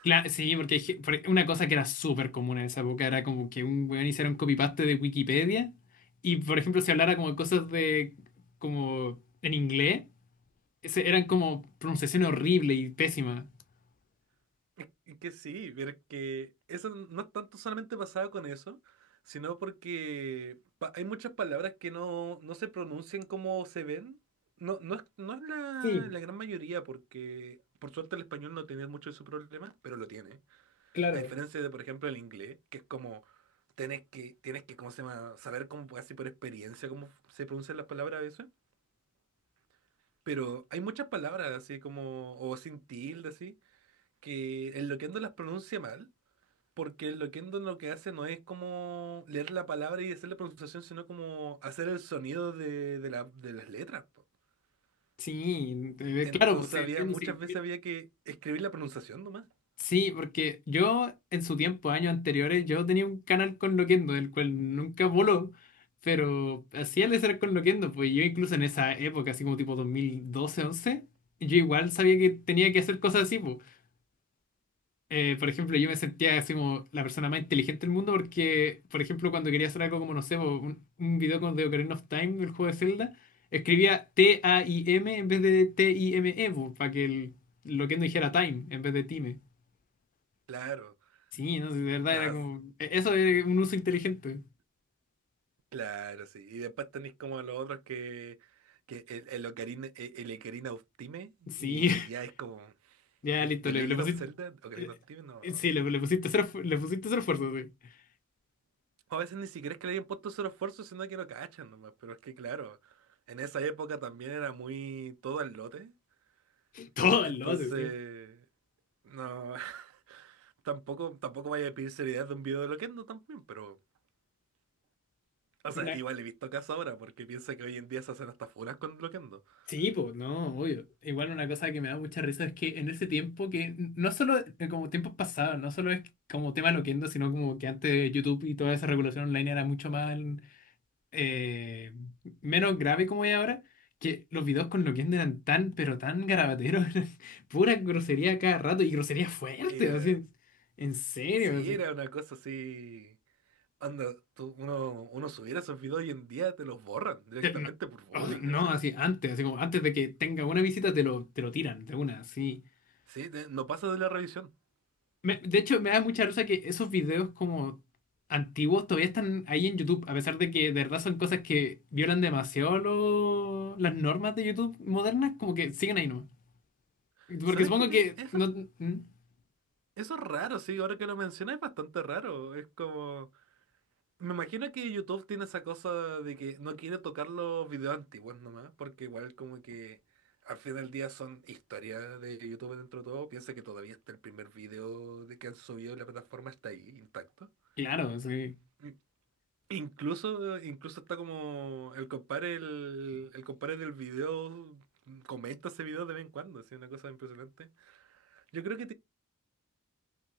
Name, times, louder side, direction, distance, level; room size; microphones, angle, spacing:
voice 1, 0.0-5.7 6.2-8.1 8.6-9.2 9.4-10.0 10.8-13.5 25.8-26.1 30.9-31.3 55.2-57.1 57.5-57.6 59.8-65.5 66.1-71.0 71.4-73.6 75.1-83.1 83.5-87.3 87.6-89.4 91.3-94.4 101.5-102.1 103.2-104.2 104.8-104.9 105.4-107.7 116.7-117.9 125.8-126.0 129.7-136.0 136.3-140.4 141.1-142.1 142.4-143.6 144.0-150.3 150.8-151.7 157.4-157.7 158.1-162.6 165.2-167.7 168.3-176.2 177.3-179.1 197.8-198.6, left 5 dB, 40° left, 0.4 m, -29 dB
voice 2, 14.8-18.8 19.3-20.6 20.8-24.2 24.6-30.4 31.1-33.2 33.8-38.5 40.3-43.5 44.2-46.1 46.8-54.0 56.2-59.5 90.5-90.9 92.1-92.4 95.7-98.3 98.9-102.7 103.4-105.6 109.1-112.8 113.3-115.9 117.3-118.4 119.0-123.8 125.6-129.6 149.7-150.2 151.5-153.2 153.8-158.8 163.1-164.5 177.5-178.3 180.0-183.3 184.2-190.0 190.4-197.5 198.8-198.9 199.7-208.0 208.3-208.9, right 7 dB, 75° right, 0.4 m, -38 dB
2.9 x 2.6 x 2.5 m
head